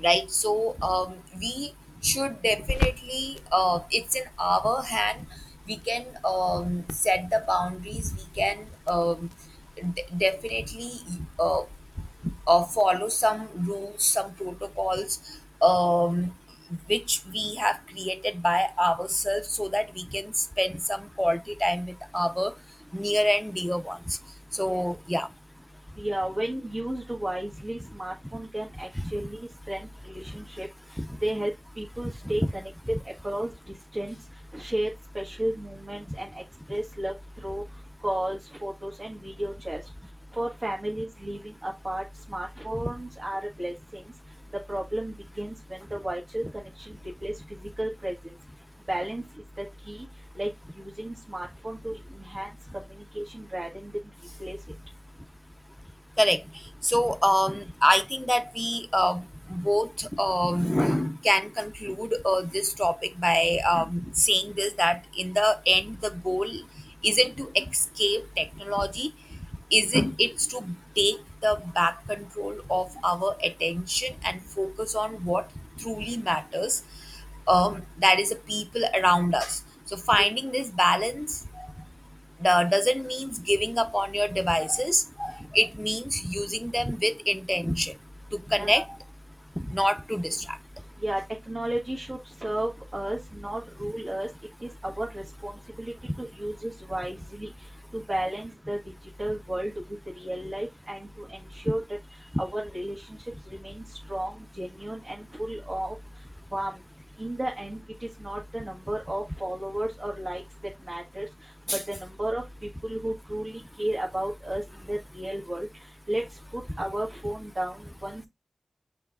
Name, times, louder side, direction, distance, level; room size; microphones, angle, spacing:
voice 1, 0.0-1.7 2.0-5.2 5.7-9.3 9.8-11.6 12.5-16.3 16.9-22.5 22.9-24.2 24.5-25.3 31.0-31.1 32.2-32.3 36.1-36.2 56.2-56.4 56.8-59.2 59.5-66.6 67.0-67.7 68.0-69.1 69.7-75.4 75.8-76.8 77.1-77.2 77.5-79.6 79.9-81.7 82.4-87.9 88.3-89.0 89.6-90.6 111.7-111.8, equal, 10° left, 0.6 m, -26 dB
sound 1, 2.7-12.8, left 2 dB, 70° left, 0.5 m, -40 dB
voice 2, 26.0-29.4 29.7-30.7 31.2-31.5 31.8-32.7 33.2-33.5 33.9-34.1 34.5-34.9 35.1-36.4 36.7-37.6 38.0-39.8 40.4-44.0 44.7-48.3 48.9-49.2 49.6-50.0 50.4-50.5 50.8-52.5 53.1-53.9 54.4-54.6 80.2-80.3 88.5-88.8 91.0-91.2 91.5-94.3 94.6-97.5 97.9-98.8 99.2-99.7 100.1-101.8 102.4-103.1 103.4-105.9 106.5-106.8 107.2-110.4 110.9-111.2 111.9-112.4 112.8-114.6 114.9-115.7 116.1-116.2 116.5-118.3, right 1 dB, 50° right, 1.4 m, -33 dB
5.6 x 3.9 x 2.3 m
wide cardioid pair, 50°, 0 cm